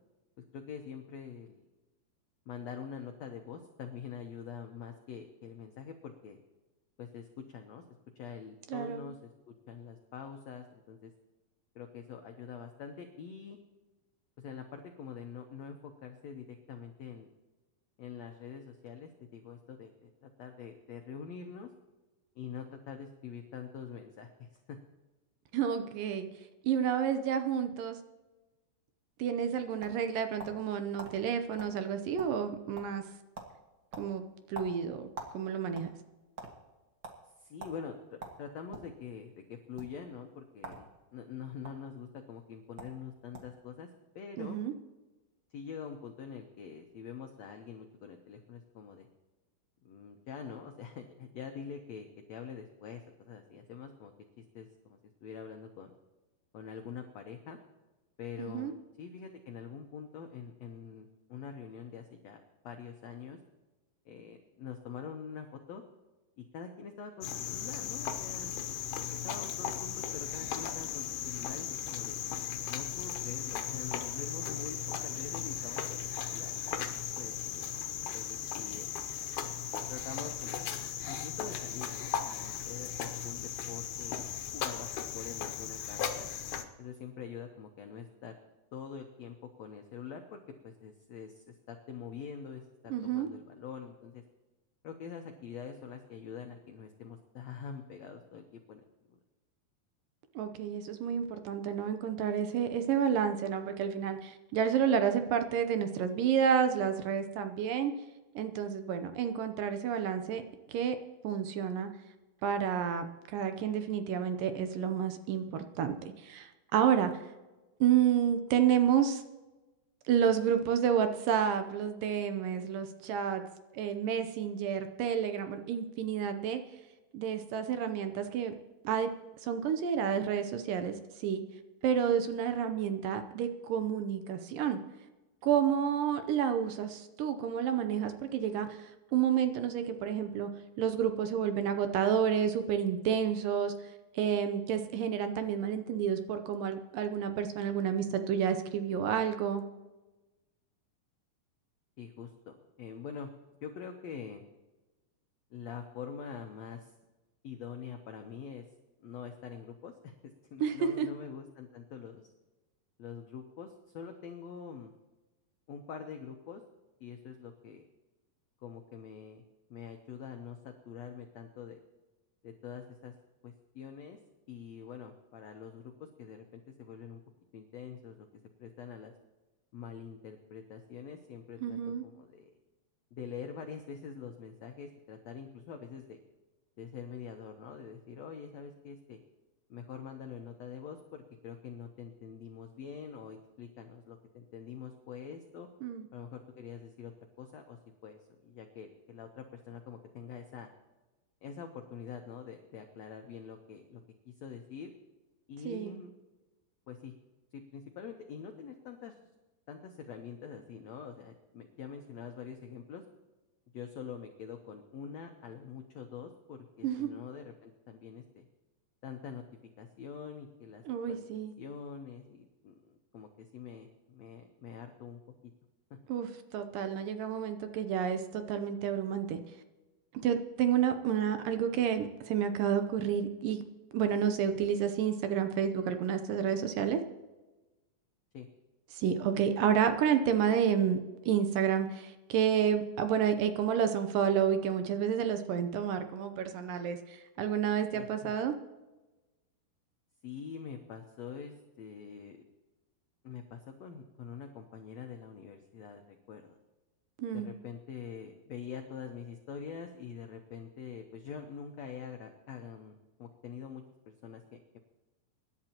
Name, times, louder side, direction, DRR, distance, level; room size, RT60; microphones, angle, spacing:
voice 1, 0.4-1.7 2.5-6.4 7.0-7.8 8.1-11.1 11.7-13.6 14.4-17.3 18.0-21.7 22.3-24.8 37.2-43.9 44.1-44.6 45.5-49.1 49.8-55.9 56.5-57.6 58.2-58.7 59.0-63.4 64.0-65.8 66.4-68.7 69.2-72.1 72.6-74.8 75.0-76.6 76.8-79.2 79.9-84.2 84.5-86.3 86.8-88.3 88.7-94.2 94.8-99.2 152.0-153.3 153.6-154.4 155.5-156.9 157.4-158.6 159.0-160.1 160.5-162.3 163.0-164.9 165.7-166.6 167.0-167.9 168.6-169.4 169.7-171.8 172.4-173.1 173.4-174.2 174.5-177.2 177.5-178.3 178.6-179.1 179.7-182.5 183.1-186.2 186.8-189.2 189.7-195.7 196.1-197.1 197.4-200.7 201.4-204.9 205.5-206.1 206.9-207.1 207.5-209.2 209.7-213.0 213.7-218.4 219.0-219.4 219.8-225.5 238.3-238.5 247.9-248.3 250.2-252.4 253.2-256.6 257.3-264.8, left 7 dB, 85° left, 4 dB, 1.5 m, -45 dB
voice 2, 8.7-9.1 25.5-26.3 26.6-28.0 29.2-33.0 34.0-35.1 35.3-35.9 44.4-44.7 58.4-58.7 92.9-93.3 100.4-107.9 108.4-110.4 110.7-111.0 111.2-111.9 112.4-117.2 117.8-119.2 120.1-123.4 123.7-126.6 127.1-128.5 128.8-129.1 129.4-131.0 131.2-131.4 131.8-134.8 135.4-140.5 140.8-143.7 144.1-149.6 160.6-161.1 181.6-182.0 195.8-196.1 205.7-206.0 216.8-217.1 220.9-221.5 226.1-229.4 230.2-233.6 233.9-237.0 238.9-241.0 241.3-248.5 257.2-257.5, right 8 dB, 75° right, 8 dB, 2.3 m, -30 dB
sound 1, 29.8-30.7 31.0-31.1 31.6-31.8 32.0-32.5 32.8-33.1 33.4-33.5 33.9-35.4 35.7-36.5 37.0-37.2 37.6-37.8 38.2-38.9 39.7-39.9 40.6-40.8 41.1-41.7 42.5-42.6 42.8-43.0 43.3-43.6, right 3 dB, 45° right, 1.5 m, -44 dB
Cricket, 67.2-86.6, left 9 dB, 70° left, 2.1 m, -37 dB
24.5 x 11.0 x 2.9 m, 1.1 s
omnidirectional pair, 4.3 m